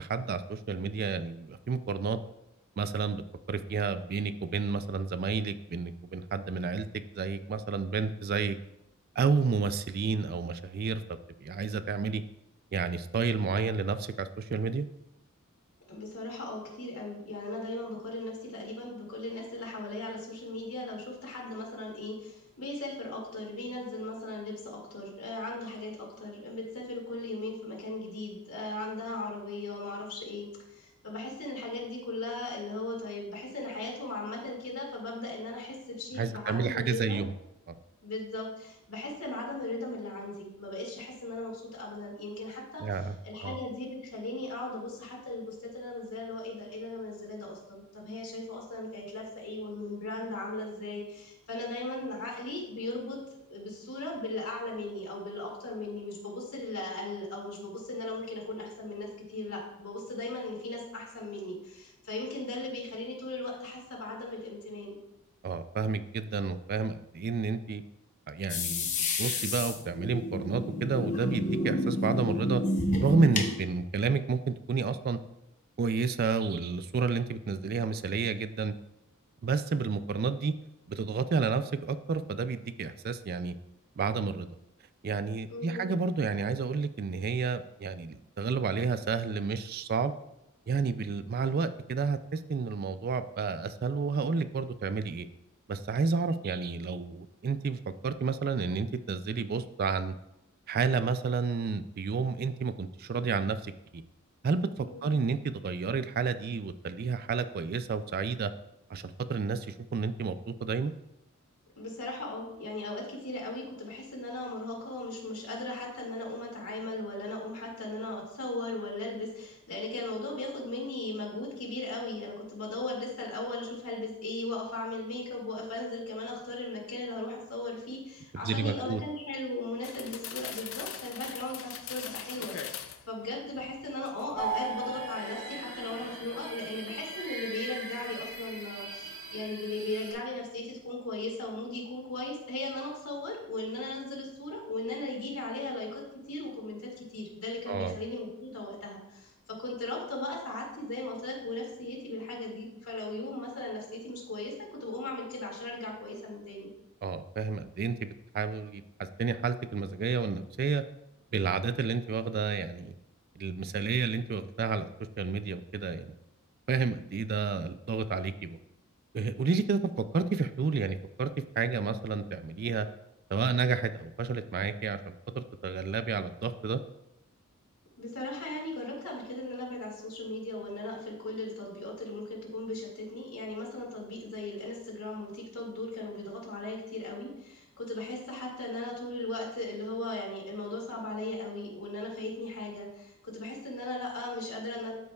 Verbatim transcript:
حد على السوشيال ميديا يعني بيبقى في مقارنات مثلًا بتفكّري فيها بينِك وبين مثلًا زمايلِك، بينِك وبين حد من عيلتِك زيِّك مثلًا بنت زيِّك أو ممثلين أو مشاهير، فبتبقي عايزة تعملي يعني style معيّن لنَفْسِك على السوشيال ميديا؟ بصراحة آه، كتير أوي، يعني أنا دايمًا باقارن نفسي تقريبًا بكل الناس اللي حواليّا على السوشيال ميديا، لو شُفت حد مثلًا إيه، بيسافر أكتر، بينزّل مثلًا لبس أكتر، آآ عنده حاجات أكتر، بتسافر كل يومين في مكان جديد، آآ عندها عربية، ما أعرفش إيه، فباحس إن الحاجات دي كلّها اللي هو طيب باحس إن حياتهم عامةً كده، فبابدأ إن أنا أحس بشيء عايزة تعملي عدم حاجة الرضا. زيّهم، آه. بالضبط، باحس بعدم الرضا من اللي عندي، ما بقيتش أحس إن أنا مبسوطة أبدًا، يمكن حتى ياه! آه. الحاجة دي بتخلّيني أقعد أبُص حتى للبوستات اللي أنا منزّلاها، اللي هو إيه ده، إيه اللي أنا منزّلاه ده أصلًا؟ طب هي شايفة أصلًا كانت لابسة إيه ومن براند عاملة إزاي، فأنا دايمًا عقلي بيربط بالصورة باللي أعلى منّي أو باللي أكتر منّي، مش بابُص للي أقل أو مش بابُص إن أنا ممكن أكون أحسن من ناس كتير، لأ، بابُص دايمًا إن في ناس أحسن منّي، فيمكن ده اللي بيخلّيني طول الوقت حاسة بعدم الامتنان. آه، فاهمِك جدًا وفاهم قد إيه إن أنتِ يعني بتبُصّي بقى وبتعملي مقارنات وكده، وده بيدّيكِ إحساس بعدم الرضا، رغم إنِّك من كلامِك ممكن تكوني أصلًا كويسة والصورة اللي أنتِ بتنزّليها مثالية جدًا، بس بالمقارنات دي بتضغطي على نَفْسِك أكتر، فده بيدّيكِ إحساس يعني بعدم الرضا. يعني دي حاجة اهم. برضه يعني عايز أقول لِك إن هي يعني التغلُّب عليها سهل مش صعب، يعني بال مع الوقت كده هتحسّي إن الموضوع بقى أسهل وهاقول لِك برضه تعملي إيه. بس عايز أعرف يعني لو أنتِ فكّرتِ مثلًا إن أنتِ تنزّلي post عن حالة مثلًا في يوم أنتِ ما كنتيش راضية عن نَفْسِك فيه، هل بتفكّري إن أنتِ تغيّري الحالة دي وتخلّيها حالة كويسة وسعيدة عشان خاطر الناس يشوفوا إن أنتِ مبسوطة دايمًا؟ بصراحة آه، يعني أوقات كتيرة أوي كنت باحس إن أنا مرهقة ومش مش قادرة حتى إن أنا أقوم أتعامل، ولا أنا أقوم حتى إن أنا أتصور والّا ألبس، لإن كان الموضوع بياخد منّي مجهود كبير أوي، أنا كنت بادوّر لسه الأول أشوف هالبس إيه، وأقف أعمل makeup وأقف أنزل كمان أختار المكان اللي هاروح أتصور فيه، عشان بتبذلي يبقى مجهود. مكان حلو ومناسب للصورة بالضبط، الbackground بتاعة الصورة تبقى حلوة، فبجد باحس إن أنا آه، أوقات باضغط على نفسي حتى لو أنا مخنوقة، لإن باحس إن اللي بيرجّع لي أصلًا يعني باللي بيرجّع لي نفسيتي تكون كويسة ومودي يكون كويس، هي إن أنا أتصوّر وإن أنا أنزّل الصورة وإن أنا ييجي لي عليها لايكات كتير وكومنتات كتير، ده اللي كان آه. بيخلّيني مبسوطة وقتها. فكنت رابطة بقى سعادتي زي ما قُلت لك ونفسيتي بالحاجة دي، فلو يوم مثلًا نفسيتي مش كويسة، كنت باقوم أعمل كده عشان أرجع كويسة من تاني. آه، فاهم قد إيه أنتِ بتحاولي تحسّني حالتِك المزاجية والنفسية بالعادات اللي أنتِ واخدة يعني المثالية اللي أنتِ واخداها على السوشيال ميديا وكده يعني، فاهم قد إيه ده ضاغط عليكِ برضه. آآ قولي لي كده طَب فكّرتِ في حلول، يعني فكّرتِ في حاجة مثلًا تعمليها سواء نجحت أو فشلت معاكِ عشان خاطر تتغلّبي على الضغط ده؟ بصراحة يعني جرّبت قبل كده إن أنا أبعد عن السوشيال ميديا وإن أنا أقفل كل التطبيقات اللي ممكن تكون بتشتتني، يعني مثلًا تطبيق زي الإنستجرام والتيك توك دول كانوا بيضغطوا عليَّ كتير أوي، كنت باحس حتى إن أنا طول الوقت اللي هو يعني الموضوع صعب عليَّ أوي، وإن أنا فايتني حاجة، كنت باحس إن أنا لأ، مش قادرة إن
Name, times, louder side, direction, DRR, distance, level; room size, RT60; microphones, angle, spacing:
voice 1, 0.0-2.2 2.8-3.2 3.5-6.9 7.1-8.6 9.2-12.2 12.7-14.9 36.2-37.3 37.7-37.8 42.8-43.2 43.4-43.6 65.4-67.8 68.3-72.6 73.0-75.2 75.8-78.7 79.4-80.5 80.9-83.5 84.0-84.5 85.0-90.1 90.7-95.3 95.7-100.1 100.7-104.0 104.4-108.5 108.9-110.9 128.4-129.0 147.7-148.0 157.0-158.1 158.3-158.8 159.2-160.8 161.3-162.9 163.4-164.9 165.2-166.1 166.7-168.6 169.1-171.3 171.6-172.9 173.3-176.8, right 5 dB, 45° right, 12 dB, 0.3 m, -30 dB
voice 2, 15.9-37.2 38.0-53.2 53.5-65.0 85.5-85.9 104.9-105.2 111.8-156.7 178.0-194.9, left 2 dB, 85° left, -2 dB, 2.2 m, -38 dB
sound 1, 68.5-73.6, left 1 dB, 35° left, 0.8 m, -30 dB
sound 2, 129.8-133.1 133.6-134.5 134.8-135.1, left 9 dB, 65° left, 0.5 m, -41 dB
sound 3, 134.3-140.1, right 3 dB, 80° right, 2.8 m, -38 dB
12.5 x 5.3 x 2.3 m, 0.87 s
head